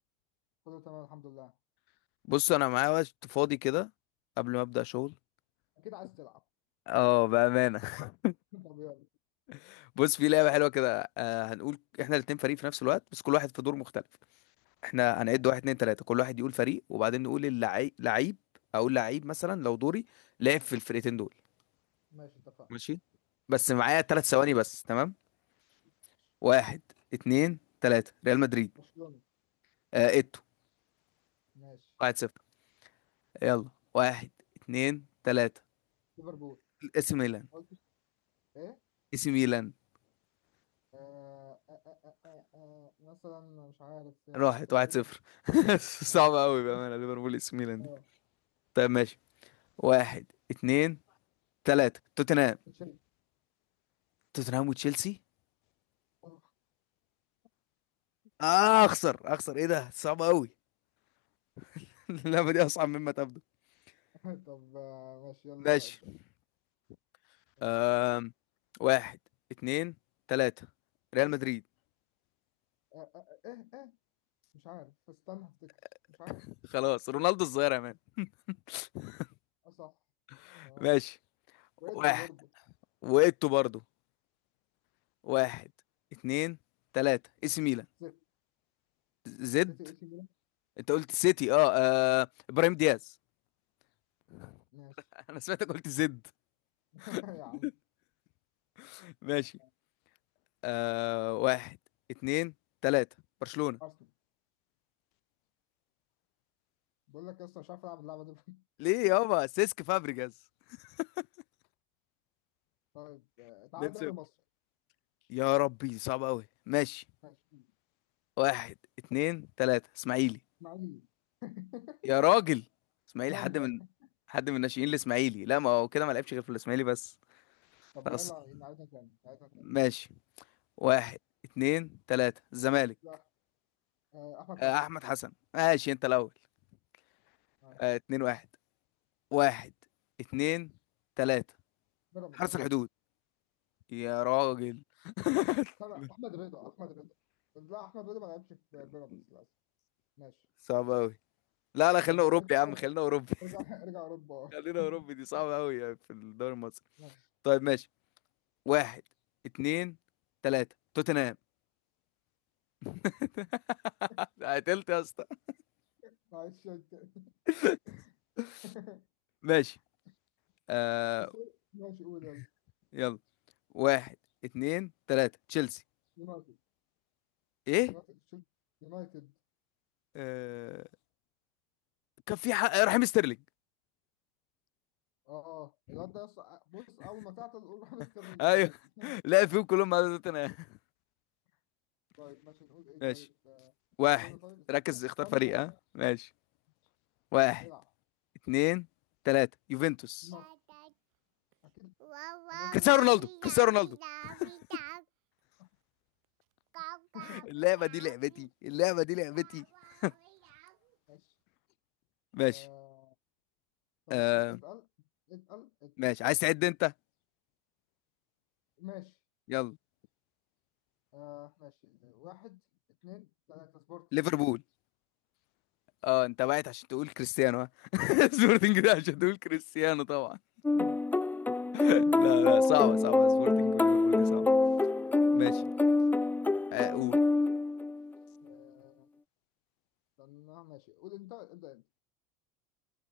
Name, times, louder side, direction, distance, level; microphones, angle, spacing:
voice 1, 0.7-1.5 5.8-6.4 8.5-9.1 15.3-15.4 22.1-22.7 25.7-25.8 26.2-26.3 28.8-29.2 31.5-32.0 36.2-36.6 37.5-37.8 38.5-38.8 40.9-45.0 46.1-46.2 46.7-46.8 47.8-48.0 52.7-53.0 56.2-56.5 64.2-65.9 72.9-74.0 74.5-76.5 79.6-80.0 80.6-80.9 81.8-82.5 88.0-88.2 89.7-90.3 94.7-95.1 96.9-97.7 99.6-99.7 103.8-104.1 107.1-108.6 109.0-109.1 112.9-114.4 117.2-117.7 120.6-121.1 121.4-122.1 123.3-124.1 127.9-129.7 133.0-133.2 134.1-134.8 137.6-137.9 142.1-142.4 145.8-147.1 147.5-149.5 150.2-150.5 152.1-152.9 153.4-155.5 157.0-157.3 163.1-163.2 164.1-164.2 166.0-167.3 167.9-168.1 168.6-169.1 170.1-170.2 171.2-172.5 176.2-176.6 177.9-178.4 178.8-179.3 185.3-188.6 189.0-189.1 192.2-193.7 194.2-195.6 197.6-197.8 200.2-200.5 201.7-201.9 202.5-203.2 205.6-205.7 207.1-207.5 211.1-211.4 212.4-213.1 214.1-214.9 215.3-216.0 218.8-219.2 221.1-222.7 223.0-224.2 229.1-229.3 230.7-231.0 231.5-231.6 232.1-232.4 235.6-235.7 238.4-239.1 240.2-241.8, left 21 dB, 75° left, 2.7 m, -48 dB
voice 2, 2.3-3.9 4.4-5.1 6.9-8.3 9.5-14.0 14.8-18.4 18.7-20.0 20.4-21.3 22.7-23.0 23.5-25.1 26.4-26.8 27.3-28.7 29.9-30.3 32.0-32.3 33.4-33.7 33.9-34.3 34.7-35.5 36.9-37.4 39.1-39.7 44.3-45.0 45.5-47.9 48.8-49.1 49.8-50.2 50.6-51.0 51.7-51.9 52.2-52.6 54.3-55.2 58.4-60.5 61.8-63.4 65.6-65.9 67.6-68.3 68.8-69.2 69.6-69.9 70.3-70.5 71.1-71.6 76.3-76.4 76.7-78.3 78.7-79.2 80.5-81.2 82.0-82.2 83.0-83.8 85.3-85.6 86.2-86.6 86.9-87.8 89.3-89.7 90.9-93.0 94.3-94.5 95.3-96.2 97.1-97.2 98.8-99.5 100.6-101.8 102.2-102.5 102.8-103.1 103.4-103.8 108.8-110.3 111.0-111.1 114.0-114.1 115.3-117.0 118.4-118.7 119.1-120.4 122.1-122.6 123.1-123.8 124.3-127.1 128.2-128.3 129.7-130.1 130.8-131.2 131.6-132.9 134.6-136.3 137.8-138.4 139.3-139.7 140.3-140.7 141.2-141.4 142.4-142.9 143.9-144.8 145.0-145.7 150.7-151.1 151.7-153.3 154.7-155.0 155.3-156.7 157.4-157.8 158.7-159.0 159.6-159.9 160.4-160.7 161.0-161.4 162.8-163.5 164.0-165.1 167.5-167.8 168.4-168.6 169.4-169.7 170.7-171.3 172.9-173.2 173.7-174.1 174.5-175.8 177.7-177.9 180.1-180.8 182.3-183.4 188.4-188.7 189.0-190.6 193.0-193.2 194.0-194.3 194.7-195.7 196.0-196.3 197.3-197.6 198.5-198.9 199.3-200.3 202.7-204.0 204.2-204.5 207.3-209.6 210.0-210.1 212.3-212.6 214.1-214.6 216.0-216.9 219.5-219.8 224.1-224.6 226.0-230.4 231.7-234.5 235.3-235.6 236.7-237.2, left 32 dB, 60° left, 0.6 m, -29 dB
Speech, 200.3-200.9 202.0-205.0 206.7-208.5 208.8-208.9 209.3-210.7, right 30 dB, 70° right, 4.0 m, -46 dB
sound 1, 230.6-238.1, left 3 dB, 10° left, 0.7 m, -26 dB
supercardioid pair, 110°, 19 cm